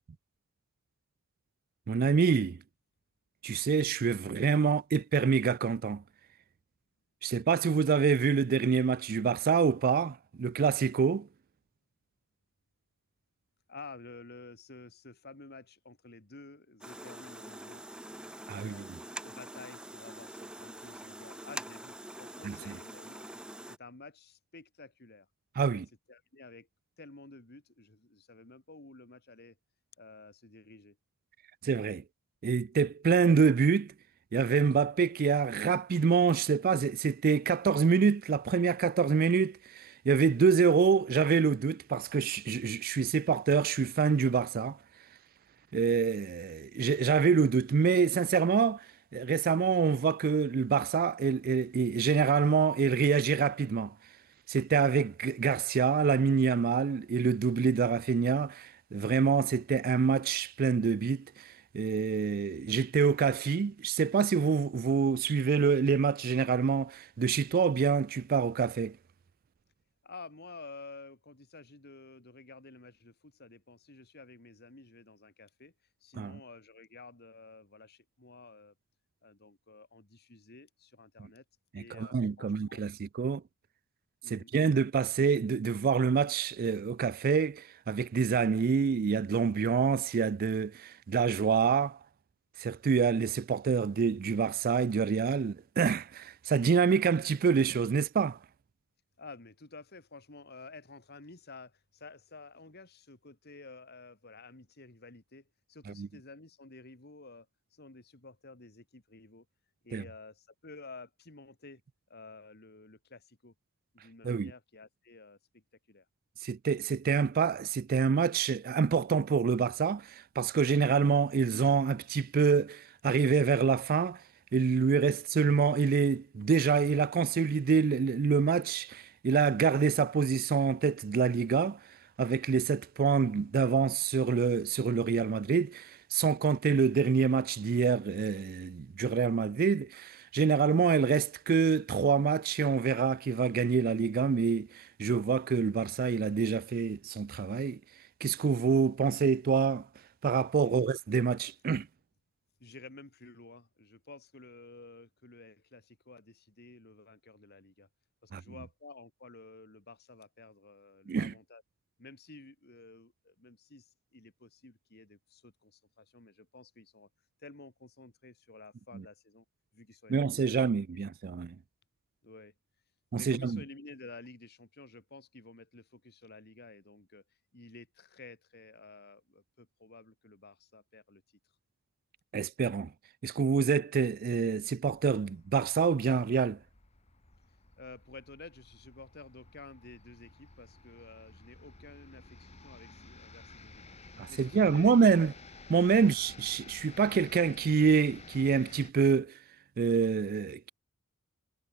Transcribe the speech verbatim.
Mon ami, tu sais, je suis vraiment hyper méga content. Je sais pas si vous avez vu le dernier match du Barça ou pas, le Classico. Ah, le, le- ce, ce fameux match entre les deux étoiles du monde Ah oui, qui bataillent pour avoir cette inclusion. Ah, je l'ai vu. Franchement, c'est c'est un match spectaculaire. ah Ça oui. s'est terminé avec tellement de buts. Je ne savais même pas où le match allait euh, se diriger. C'est vrai. Il était plein de buts. Il y avait Mbappé qui a rapidement, je sais pas, c'est- c'était quatorze minutes, la première quatorze minutes. Il y avait deux zéro. J'avais le doute parce que je, je- je suis supporter, je suis fan du Barça. Euh, j'ai- J'avais le doute. Mais sincèrement, récemment, on voit que le Barça, il- il- il- généralement, il réagit rapidement. C'était avec Garcia, Lamine Yamal et le doublé de Rafinha. Vraiment, c'était un match plein de buts. Et J'étais au café. Je sais pas si vous, vous suivez le- les matchs généralement de chez toi ou bien tu pars au café. Ah, moi, euh, quand il s'agit de, de regarder le match de foot, ça dépend. Si je suis avec mes amis, je vais dans un café. Ah, Sinon, euh, je regarde euh, voilà, chez moi euh, euh, donc, euh, en diffusé sur Internet. et Et, quand euh, et même, comme un franchement, classico. C'est mhm. bien de passer, de, de voir le match euh, au café avec des amis. Il y a de l'ambiance, il y a de, de la joie. Surtout, il y a les supporters de- du Barça et du Real. Ça dynamique un petit peu les choses, n'est-ce pas? Ah, mais tout à fait, franchement, euh, être entre amis, ça, ça, ça engage ce côté euh, euh, voilà, amitié, rivalité, Ah surtout si oui, tes amis sont des rivaux, euh, sont des supporters des équipes rivaux. c'est Et vrai. euh, ça peut euh, pimenter euh, le, le classico d'une Ah oui. manière qui est assez euh, spectaculaire. C'était, c'était un pas, c'était un match important pour le Barça parce que généralement, ils ont un petit peu arrivé vers la fin. Il lui reste seulement, il est déjà, il a consolidé le, le match. Il a gardé sa position en tête de la Liga avec les sept points d'avance sur le, sur le Real Madrid, sans compter le dernier match d'hier euh, du Real Madrid. Généralement, il reste que trois matchs et on verra qui va gagner la Liga, mais je vois que le Barça, il a déjà fait son travail. Qu'est-ce que vous pensez, toi, par rapport au reste des matchs? J'irai même plus loin. Je pense que le, que le El Clasico a décidé le vainqueur de la Liga. Parce que Ah je vois oui. pas en quoi le, le Barça va perdre euh, l'avantage. Même si, euh, même si il est possible qu'il y ait des sauts de concentration, mais je pense qu'ils sont tellement concentrés sur la fin de la saison, vu qu'ils sont Mais on ne sait éliminés de la jamais, Ligue. bien sûr. Ouais. Ouais. On ne Mais sait comme ils sont jamais. éliminés de la Ligue des Champions, je pense qu'ils vont mettre le focus sur la Liga et donc euh, il est très très euh, peu probable que le Barça perd le titre. Espérons. Est-ce que vous êtes euh, supporter de Barça ou bien Real? Euh, pour être honnête, je suis supporter d'aucun des deux équipes parce que euh, je n'ai aucune affection avec ces- envers ces deux équipes. Ah, Mais c'est ce bien. sont des équipes. Moi-même, moi-même, je ne suis pas quelqu'un qui est, qui est un petit peu euh,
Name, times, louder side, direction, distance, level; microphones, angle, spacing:
voice 1, 1.9-2.6 3.4-6.0 7.2-11.3 18.5-18.8 22.4-22.7 25.6-25.9 31.6-32.0 32.4-33.9 34.3-44.8 45.7-48.9 49.1-53.9 54.5-69.0 76.2-76.3 81.9-83.4 84.3-92.0 92.6-98.4 106.0-106.1 109.9-110.0 114.2-114.5 116.4-124.2 124.5-131.8 132.2-147.8 148.2-149.9 150.2-151.9 158.3-158.4 161.1-161.3 170.1-171.6 173.1-173.6 182.3-182.9 183.2-186.6 194.2-195.3 195.7-199.3 199.8-200.7, right 6 dB, 40° right, 0.3 m, -26 dB
voice 2, 13.7-17.8 18.5-18.9 19.1-23.3 23.7-25.3 25.7-25.8 26.1-26.7 27.0-29.6 30.0-31.0 70.0-75.7 76.0-78.7 79.2-81.4 81.7-82.8 84.2-84.6 99.2-107.5 107.7-109.5 109.8-111.8 112.1-113.5 113.9-116.1 150.6-150.9 152.6-157.9 158.2-161.6 162.0-167.1 167.4-169.4 169.7-170.7 170.9-171.0 172.2-172.5 173.1-177.2 177.5-181.2 187.8-194.0 194.3-195.1, left 3 dB, 45° left, 2.3 m, -51 dB
sound 1, 16.8-23.8, right 1 dB, 5° right, 0.7 m, -45 dB
sound 2, 184.9-198.9, left 3 dB, 30° left, 3.3 m, -53 dB
head